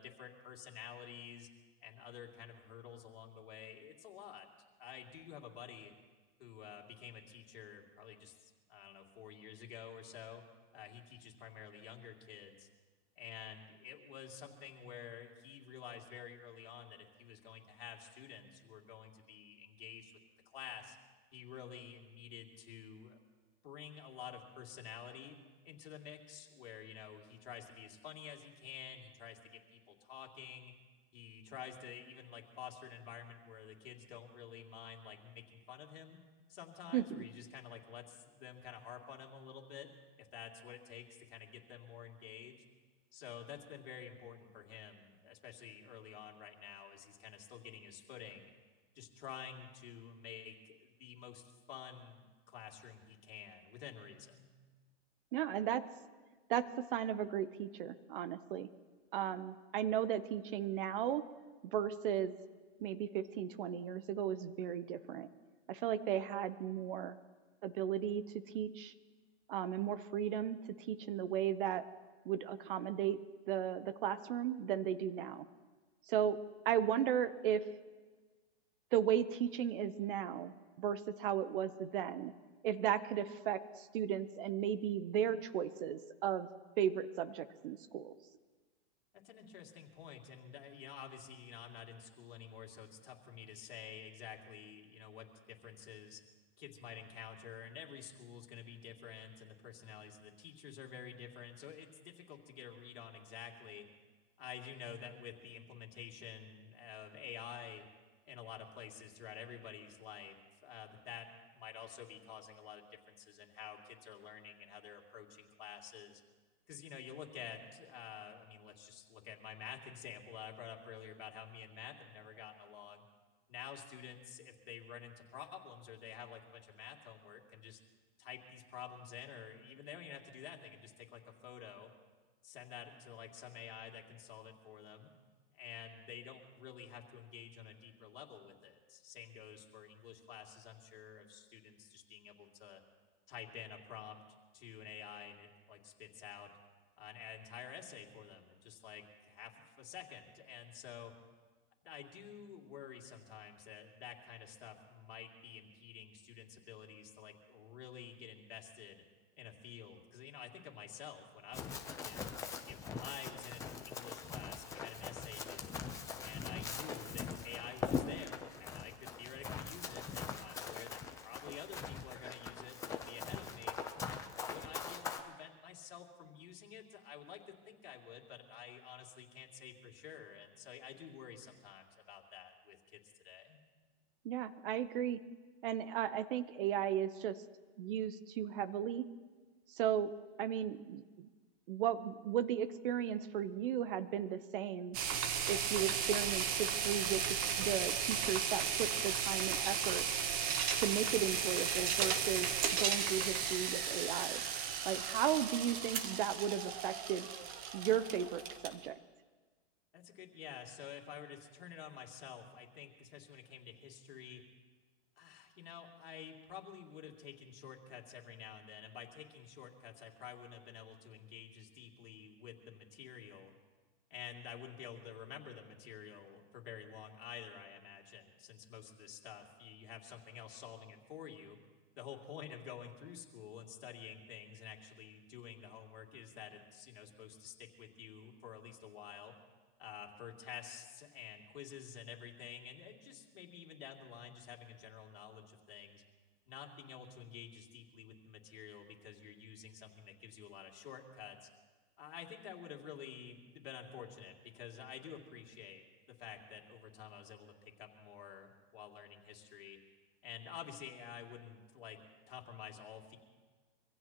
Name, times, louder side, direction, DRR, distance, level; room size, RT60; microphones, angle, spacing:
voice 1, 0.0-1.5 1.8-4.5 4.8-5.9 6.4-10.4 10.7-12.7 13.2-20.1 20.5-21.0 21.3-23.2 23.6-25.4 25.6-30.7 31.1-36.2 36.5-39.9 40.2-42.6 43.1-48.5 48.9-54.5 89.1-96.2 96.6-103.9 104.4-107.9 108.3-110.4 110.6-111.3 111.5-116.2 116.7-123.0 123.5-127.8 128.2-131.9 132.4-135.1 135.5-142.8 143.3-144.2 144.5-146.5 147.0-151.1 151.8-159.0 159.4-162.3 162.7-165.8 166.2-173.8 174.4-183.6 209.9-214.4 215.2-223.5 224.1-231.6 232.0-239.3 239.8-246.0 246.5-251.5 252.0-259.8 260.2-262.0 262.3-263.2, left 9 dB, 60° left, 1 dB, 2.7 m, -50 dB
voice 2, 36.9-37.2 55.3-55.8 56.5-56.6 56.9-58.7 59.1-61.2 61.7-62.3 62.8-65.3 65.7-67.1 67.6-68.2 68.5-68.9 69.5-70.6 70.9-71.8 72.3-73.2 73.5-75.4 76.1-76.4 76.6-77.6 78.9-82.3 82.6-86.5 86.8-88.1 184.2-185.2 185.6-187.3 187.8-189.1 189.7-190.1 190.4-191.3 191.7-195.0 195.5-200.1 200.8-202.5 202.7-204.4 204.8-207.3 207.7-209.0, right 10 dB, 50° right, 14 dB, 0.9 m, -35 dB
Run, 161.5-175.2, left 6 dB, 10° left, 0.6 m, -42 dB
sound 1, 194.9-208.9, right 8 dB, 25° right, 1.0 m, -35 dB
25.0 x 16.0 x 3.0 m, 1.4 s
hypercardioid pair, 140°, 33 cm